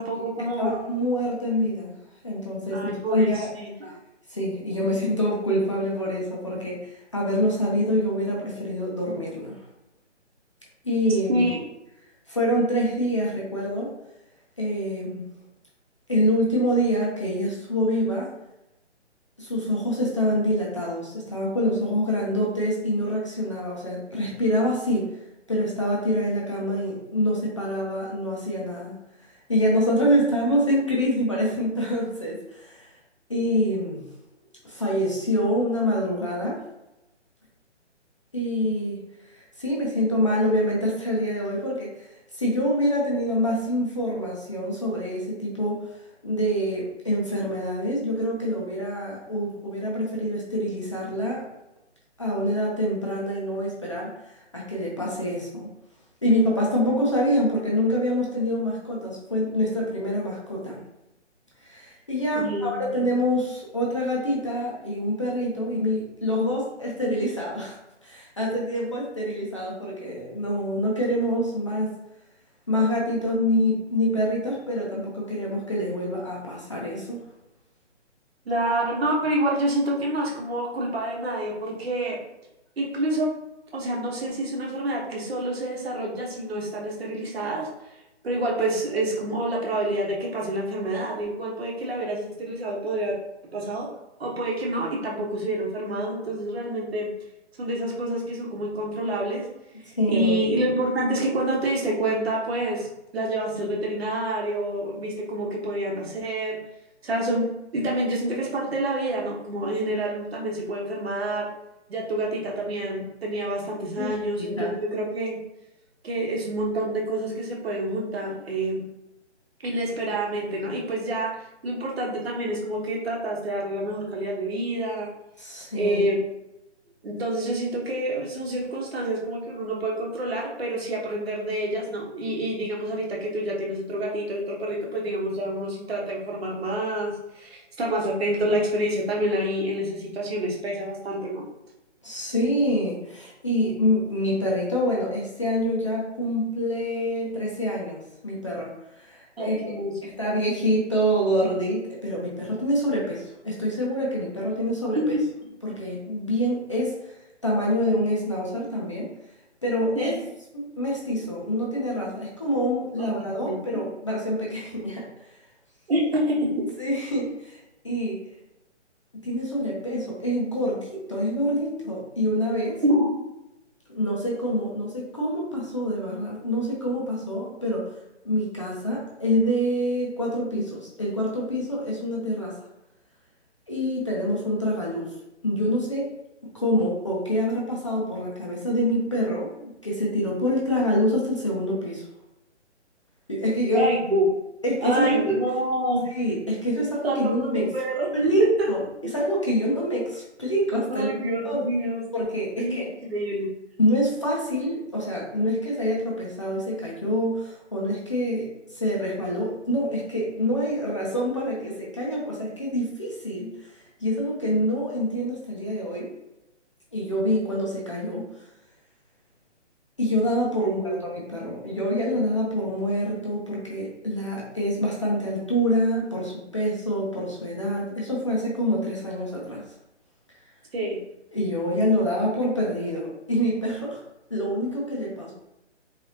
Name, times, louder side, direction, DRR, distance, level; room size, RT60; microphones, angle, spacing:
voice 1, 0.0-0.8 2.7-4.0 11.3-11.7 62.3-63.0 78.4-82.2 82.8-83.3 83.7-87.7 88.2-93.2 93.5-93.9 94.2-97.1 97.6-99.5 100.1-102.9 103.1-106.6 107.0-107.5 107.7-111.5 111.9-115.4 116.0-118.8 119.6-125.1 125.7-126.2 127.0-141.4 149.4-150.1 154.9-155.2 159.9-160.2 163.0-163.8 165.9-166.8 172.8-173.2 193.7-194.3 194.8-196.0 196.8-198.7 200.9-202.0 202.6-203.5 220.6-221.0 230.7-231.0, right 1 dB, 55° right, -2 dB, 1.2 m, -27 dB
voice 2, 0.6-1.9 2.2-3.5 4.3-9.6 10.8-11.5 12.3-13.9 14.6-15.2 16.1-18.3 19.4-25.1 25.5-29.0 29.5-32.9 33.3-34.1 34.6-36.6 38.3-39.0 39.3-45.8 46.2-51.5 52.2-55.7 56.2-60.8 61.6-67.8 68.0-71.9 72.7-77.2 100.0-100.3 114.0-114.7 125.4-126.0 142.0-149.6 150.0-155.0 155.6-157.1 157.4-159.1 159.6-160.2 160.5-165.0 166.8-167.6 167.8-168.2 169.1-172.8 173.9-177.9 178.2-182.5 183.7-185.1 185.4-186.1 186.4-189.5 189.8-192.1 193.3-193.9 194.6-195.4 196.1-197.7 198.1-201.1 201.4-201.6 202.1-202.9 203.8-213.7 214.0-216.1 216.9-218.3 220.0-229.6 231.3-234.0 234.3-235.3, equal, 25° left, -4 dB, 0.5 m, -26 dB
3.7 x 3.3 x 2.7 m, 0.91 s
hypercardioid pair, 165°, 36 cm